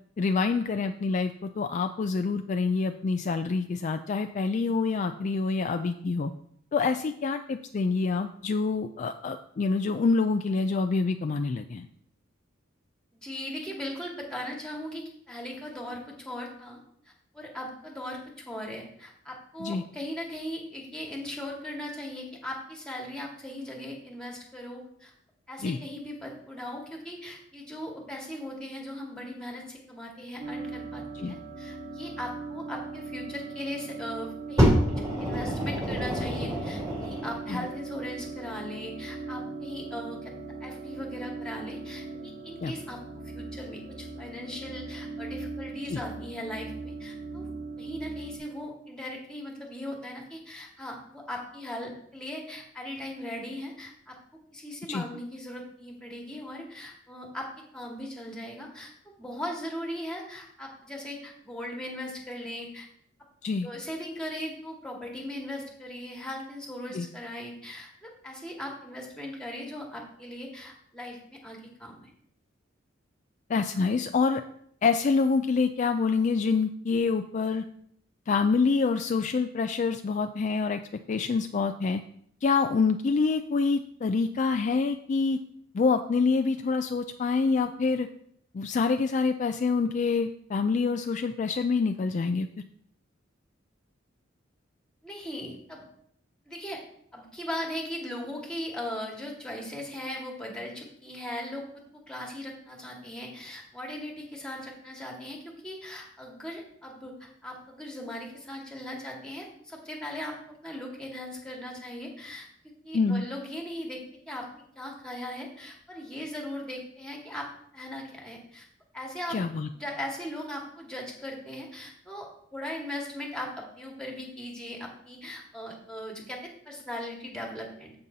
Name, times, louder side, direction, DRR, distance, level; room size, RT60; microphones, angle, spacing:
voice 1, 0.2-6.3 6.7-11.9 19.6-19.8 25.6-25.8 31.2-31.3 37.5-37.6 42.6-42.7 45.9-46.0 54.9-55.0 63.4-63.7 66.9-67.1 73.5-74.4 74.8-77.7 78.3-80.8 81.1-82.0 82.4-85.4 85.7-88.1 88.5-92.5 112.9-113.3 119.3-119.7, left 4 dB, 40° left, 7 dB, 0.3 m, -26 dB
voice 2, 13.1-16.8 17.0-25.1 25.5-34.7 35.2-47.5 47.8-54.2 54.5-57.5 57.7-58.9 59.2-62.9 63.6-72.1 95.0-95.9 96.4-96.8 97.1-105.4 105.6-110.3 110.6-112.5 112.8-114.5 114.7-117.5 117.7-118.7 118.9-119.4 119.7-127.9, left 1 dB, 5° left, -1 dB, 1.7 m, -39 dB
sound 1, 30.4-48.4, right 3 dB, 60° right, 3.2 m, -39 dB
Fire, 34.6-37.4 38.2-38.3, equal, 20° right, 3.0 m, -26 dB
14.5 x 5.3 x 2.7 m, 0.68 s
head